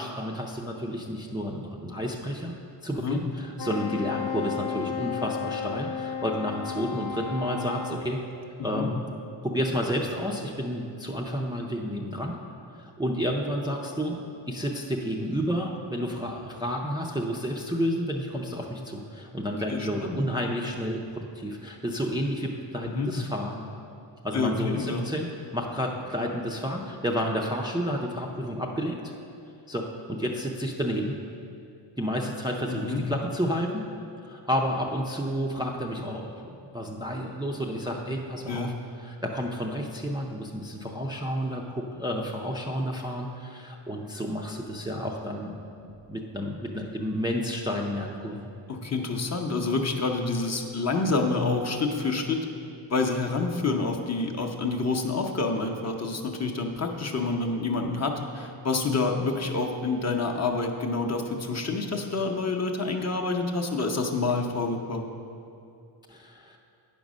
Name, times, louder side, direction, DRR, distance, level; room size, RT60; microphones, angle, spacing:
voice 1, 0.0-2.5 2.8-8.2 8.6-9.0 9.4-12.4 12.8-14.2 14.5-23.6 24.2-29.0 29.7-31.2 32.0-33.8 34.2-38.7 39.0-45.6 46.1-48.5 66.1-66.6, equal, 10° right, -1 dB, 0.5 m, -31 dB
Wind instrument woodwind instrument, 3.6-8.1, left 7 dB, 75° left, 0.9 m, -33 dB
voice 2, 19.7-20.2 22.9-23.1 24.3-25.0 32.7-33.0 38.5-38.7 48.7-52.4 52.9-65.1, left 3 dB, 35° left, 2 dB, 0.8 m, -28 dB
9.3 x 5.3 x 6.1 m, 2.6 s
wide cardioid pair, 140°, 46 cm